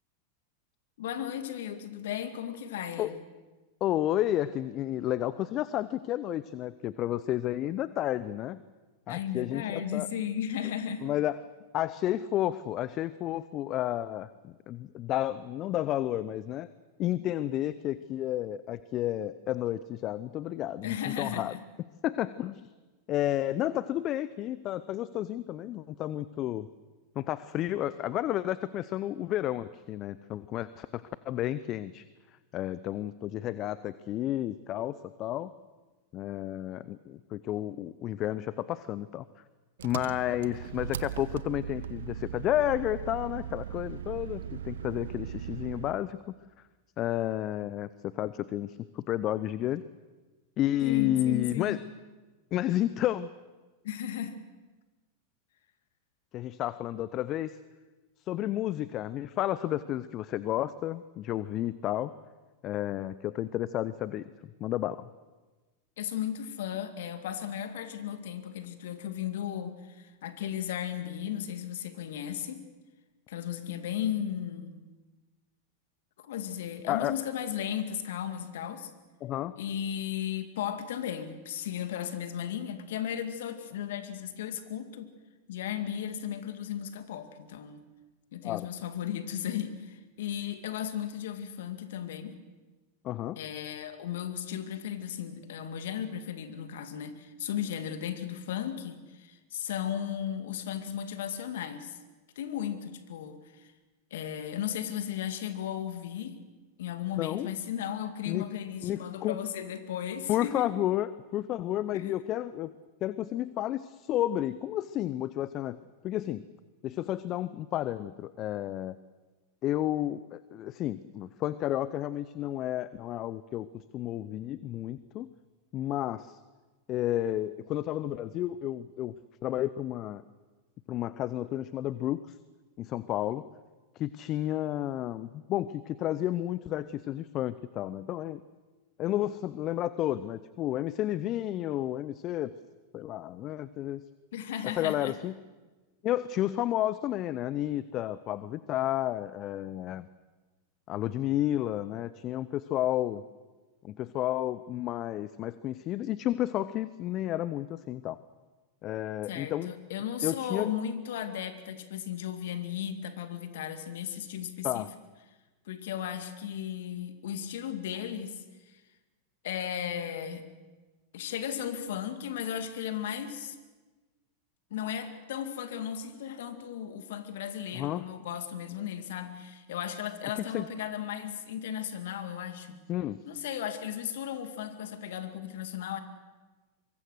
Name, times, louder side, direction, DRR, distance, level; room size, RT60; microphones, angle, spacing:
voice 1, 1.0-3.1 9.1-11.0 20.8-21.6 50.8-51.8 53.8-54.4 66.0-72.6 73.3-74.8 76.2-78.9 79.6-85.1 85.5-87.8 88.3-92.3 93.4-102.0 102.4-103.4 104.1-106.4 106.8-110.7 111.9-112.0 144.3-145.1 159.3-164.9 165.7-168.4 169.4-170.4 171.1-173.6 174.7-182.8 183.3-186.0, left 10 dB, 65° left, 9 dB, 2.2 m, -35 dB
voice 2, 3.8-8.6 9.1-10.1 11.0-11.4 11.7-16.7 17.0-21.6 22.0-22.7 23.1-26.7 27.2-32.0 32.5-35.5 36.1-39.2 39.8-46.3 47.0-49.8 50.6-51.8 52.5-53.3 56.3-57.6 58.2-62.1 62.6-64.2 64.6-65.0 76.9-77.2 79.2-79.6 88.4-88.7 93.0-93.4 107.2-107.5 108.3-108.5 108.8-109.4 110.3-115.8 116.0-116.5 116.8-119.0 119.6-125.3 125.7-126.4 126.9-129.1 129.4-130.2 130.9-132.4 132.8-133.5 134.0-138.4 139.0-142.5 142.9-144.0 144.6-145.4 146.0-150.1 150.9-153.2 153.8-158.2 158.8-159.7 160.2-160.7 164.6-164.9 177.7-178.1 180.4-180.7 182.9-183.3, left 13 dB, 40° left, 16 dB, 0.7 m, -31 dB
Engine, 39.8-46.1, right 9 dB, 75° right, 1.0 m, -39 dB
24.0 x 23.0 x 6.4 m, 1.2 s
hypercardioid pair, 95°, 0 cm